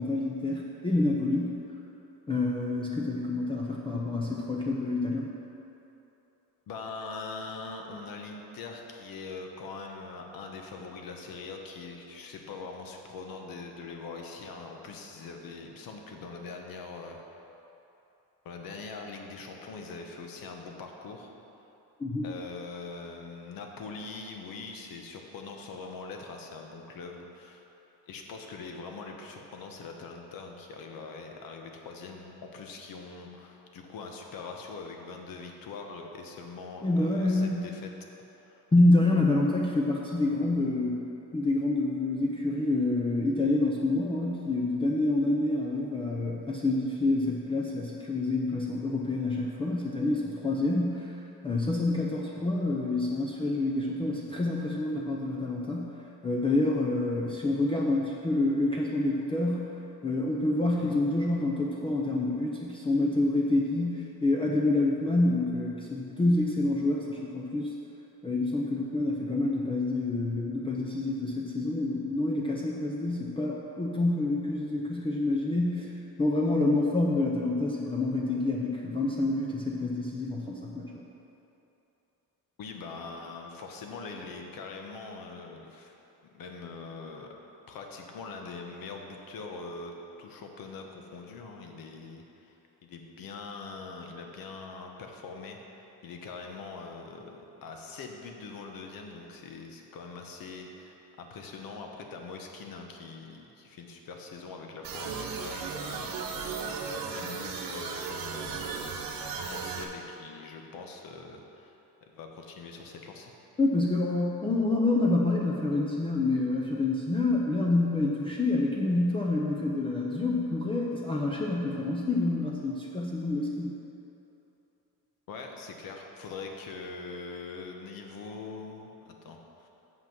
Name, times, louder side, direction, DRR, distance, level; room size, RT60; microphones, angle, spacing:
voice 1, 0.0-1.6 2.3-5.3 22.0-22.3 36.8-37.7 38.7-41.0 41.3-51.2 51.4-55.9 56.2-59.7 60.0-67.7 68.2-81.0 113.6-123.8, left 2 dB, 15° left, -3 dB, 0.5 m, -27 dB
voice 2, 6.7-17.2 18.4-21.3 22.2-27.7 28.1-37.8 38.4-38.6 82.6-85.9 86.3-87.3 87.7-89.9 90.2-92.5 92.8-106.7 107.1-111.7 112.0-113.3 125.3-129.7, left 4 dB, 65° left, 3 dB, 1.1 m, -43 dB
sound 1, 104.8-109.8, right 5 dB, 65° right, 1.0 m, -36 dB
7.4 x 5.9 x 6.0 m, 3.0 s
cardioid pair, 150°, 37 cm